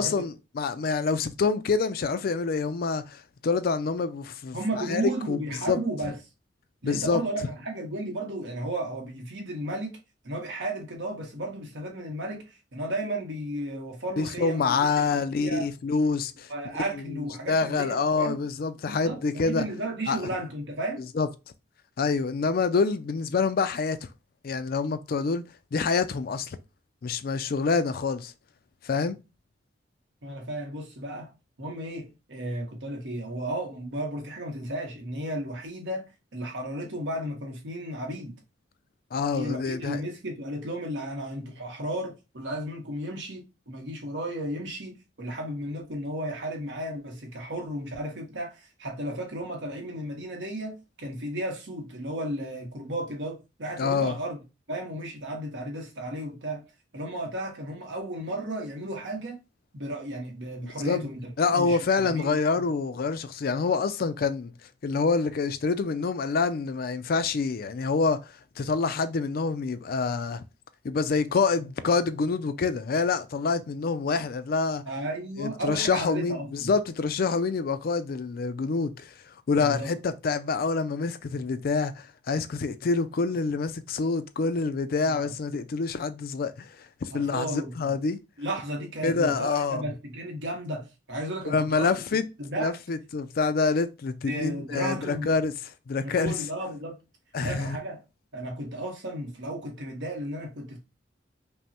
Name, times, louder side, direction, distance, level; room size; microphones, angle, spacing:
voice 1, 0.0-5.4 5.7-5.8 6.8-7.2 14.2-16.5 17.1-19.7 20.1-20.2 21.1-21.3 22.0-24.0 24.4-25.4 25.7-26.6 27.0-28.3 28.8-29.2 39.1-40.0 53.8-54.1 60.6-61.1 61.4-64.5 64.8-68.2 68.6-70.4 70.8-74.8 75.4-79.1 79.5-86.7 87.0-88.2 89.0-89.8 91.5-92.3 92.6-95.5 95.9-96.3 97.3-97.8, left 4 dB, 55° left, 0.4 m, -26 dB
voice 2, 4.5-6.2 6.8-10.0 10.2-14.6 15.0-15.7 16.5-18.4 18.9-21.1 30.2-31.3 31.6-36.0 36.3-38.3 39.3-54.4 54.7-56.6 56.9-59.4 59.7-61.2 61.5-62.6 74.9-76.7 79.6-79.9 85.0-85.3 87.1-87.9 88.4-92.8 94.2-95.3 96.0-97.0 97.4-98.0 98.3-100.8, right 1 dB, 85° right, 1.2 m, -34 dB
5.2 x 2.1 x 2.9 m
head